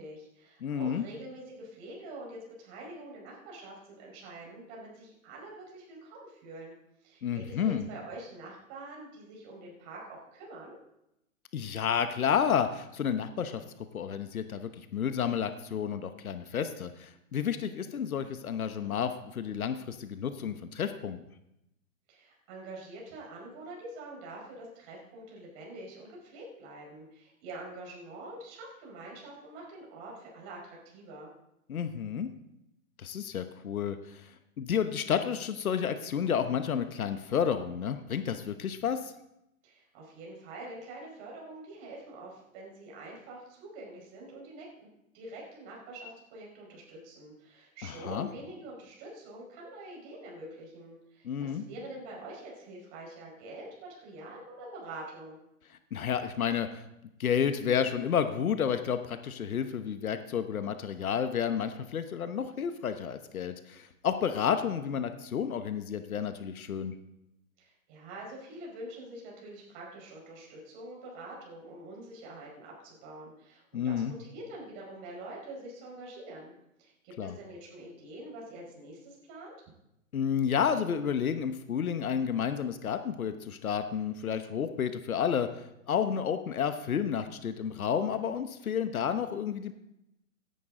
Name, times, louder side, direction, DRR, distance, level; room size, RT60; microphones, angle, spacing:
voice 1, 0.0-6.7 7.0-10.8 22.1-31.3 39.6-44.9 45.1-55.4 67.6-76.5 76.8-79.5, right 2 dB, 35° right, -3 dB, 4.8 m, -45 dB
voice 2, 0.6-1.1 7.2-7.9 11.5-13.6 13.9-21.2 31.7-32.3 33.0-39.1 47.8-48.3 51.2-51.6 55.9-56.9 57.2-66.9 73.7-74.1 77.2-77.3 80.1-89.7, left 7 dB, 80° left, 10 dB, 1.1 m, -31 dB
17.0 x 11.0 x 3.8 m, 0.85 s
hypercardioid pair, 140°, 42 cm